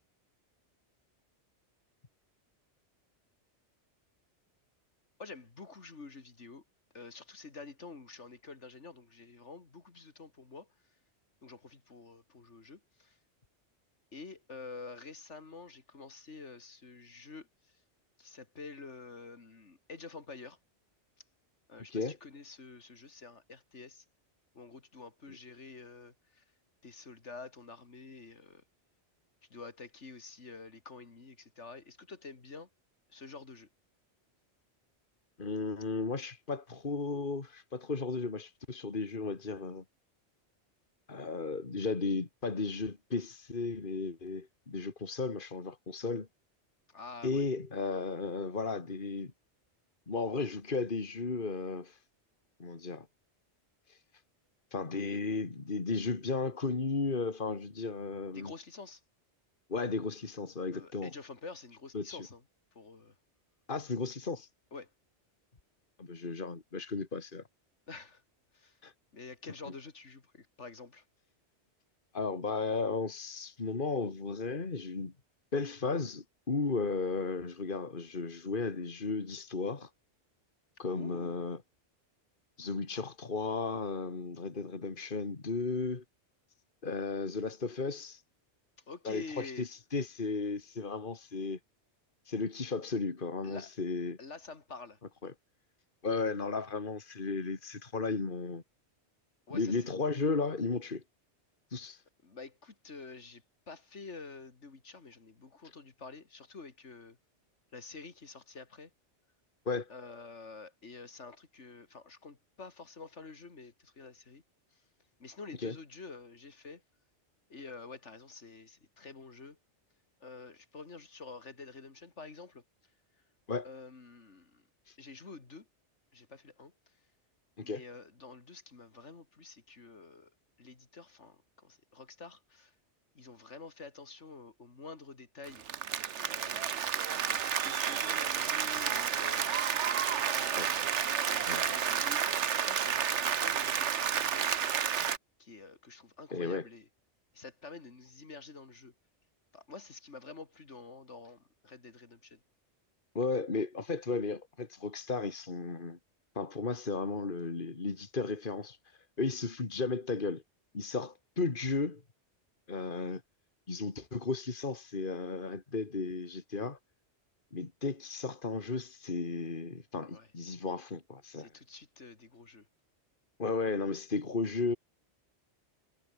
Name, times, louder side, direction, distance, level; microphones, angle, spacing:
voice 1, 5.2-6.6 6.9-10.7 11.4-13.2 14.1-17.7 18.2-20.6 21.7-24.0 24.5-26.4 26.8-28.6 29.5-32.7 33.1-33.7 46.9-47.5 58.3-59.0 60.7-62.4 62.7-63.1 64.7-64.9 67.9-68.2 68.5-68.8 69.1-71.0 80.9-81.4 88.9-89.7 93.4-93.7 94.2-95.0 99.5-99.9 102.2-107.2 107.7-108.9 109.9-114.4 114.7-114.8 115.2-116.8 117.5-119.6 120.2-122.6 123.6-124.6 125.0-125.7 126.1-127.0 127.6-130.3 130.6-132.7 133.1-135.7 136.2-136.7 137.2-140.6 141.3-144.7 145.4-146.9 147.3-148.9 149.5-152.4 170.1-170.3 171.3-172.7, left 4 dB, 85° left, 2.7 m, -49 dB
voice 2, 35.4-39.8 41.1-46.3 47.2-49.3 50.1-52.0 52.6-53.1 54.7-58.5 59.7-61.1 61.9-62.2 63.7-64.5 66.0-67.4 68.8-68.9 72.1-75.1 75.5-79.9 80.8-81.6 82.6-86.0 86.8-88.2 89.0-91.6 92.3-94.2 95.2-95.3 96.0-98.6 99.5-101.0 101.7-102.0 109.7-109.9 115.6-115.7 123.5-123.7 124.9-125.0 127.6-127.8 140.5-140.7 141.5-141.6 146.3-146.6 153.1-156.0 156.4-158.8 159.2-160.4 160.7-162.0 162.7-163.2 163.7-166.8 167.5-171.5 173.4-174.8, left 4 dB, 45° left, 2.2 m, -34 dB
Applause, 135.5-145.2, right 8 dB, 85° right, 1.4 m, -31 dB
omnidirectional pair, 1.2 m